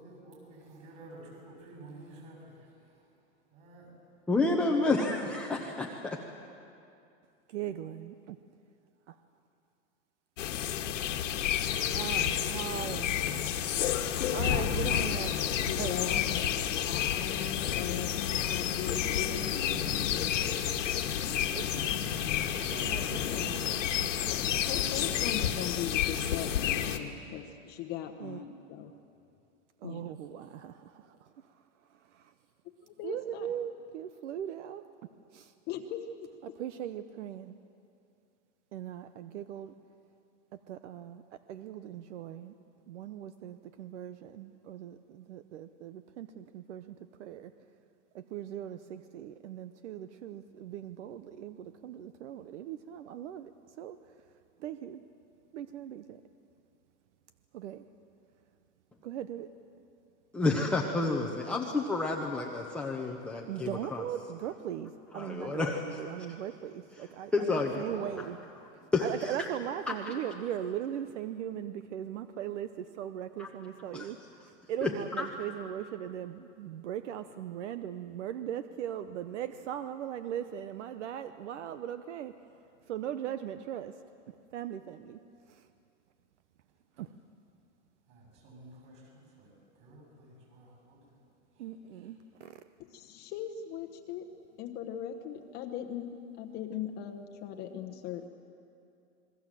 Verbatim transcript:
Wait a minute. Giggling. She got one, so oh, you know. Wow. It's not get flute out. I appreciate you praying, and I, I giggled at the. Uh, I giggled in joy. One was the, the conversion, or the, the, the, the repentant conversion to prayer, like we're zero to sixty, and then two, the truth of being boldly able to come to the throne at any time. I love it. So, thank you, big time, big time. Okay, go ahead, David. I'm super random like that. Sorry if that came Don't, across. Girl, please. I mean, I mean, I mean, boy, please. Like, I, it's I, all good. Anyway, I, I, that's what I'm laughing at. We are, we are literally the same human because my playlist is so reckless, let me tell you. It'll have like praise and worship and then break out some random murder, death, kill. The next song, I'll be like, listen, am I that wild? But okay. So no judgment, trust. Family, family. Mm-mm. She switched it, and for the record, I didn't. I didn't uh, try to insert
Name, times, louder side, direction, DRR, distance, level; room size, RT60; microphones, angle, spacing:
voice 1, 0.0-3.1 3.5-3.9 67.8-68.3 88.1-91.2 91.5-91.7 91.9-92.1, right 2 dB, 40° right, 0 dB, 7.7 m, -52 dB
voice 2, 4.3-6.2 60.3-64.1 65.1-65.8 67.3-67.8 68.2-68.3 68.9-69.5 69.9-70.0 73.4-73.5 73.9-74.1 74.8-74.9 75.2-75.3, left 3 dB, 5° left, -2 dB, 0.7 m, -30 dB
voice 3, 7.5-8.4 9.1-9.2 11.9-13.5 14.3-16.2 18.6-20.1 21.5-21.9 22.7-24.3 25.0-25.7 28.2-28.4 29.8-31.1 33.0-34.9 35.3-35.5 36.6-37.6 38.7-39.7 40.5-42.5 42.9-47.5 48.1-53.5 53.8-54.2 54.6-55.0 55.5-56.2 57.5-57.8 59.0-59.5 63.5-68.4 69.0-74.4 74.7-82.3 82.9-84.0 84.5-85.2 85.5-85.7 87.0-87.1 91.6-92.6, right 10 dB, 70° right, 11 dB, 0.9 m, -39 dB
sound 1, 10.4-27.0, left 10 dB, 90° left, 1.9 m, -30 dB
voice 4, 15.5-16.4 16.8-19.4 24.3-29.0 29.8-30.1 32.8-33.5 35.7-36.5 92.9-94.3 94.6-98.3, left 9 dB, 25° left, 5 dB, 1.0 m, -39 dB
27.5 x 21.5 x 7.5 m, 2.6 s
supercardioid pair, 170°, 37 cm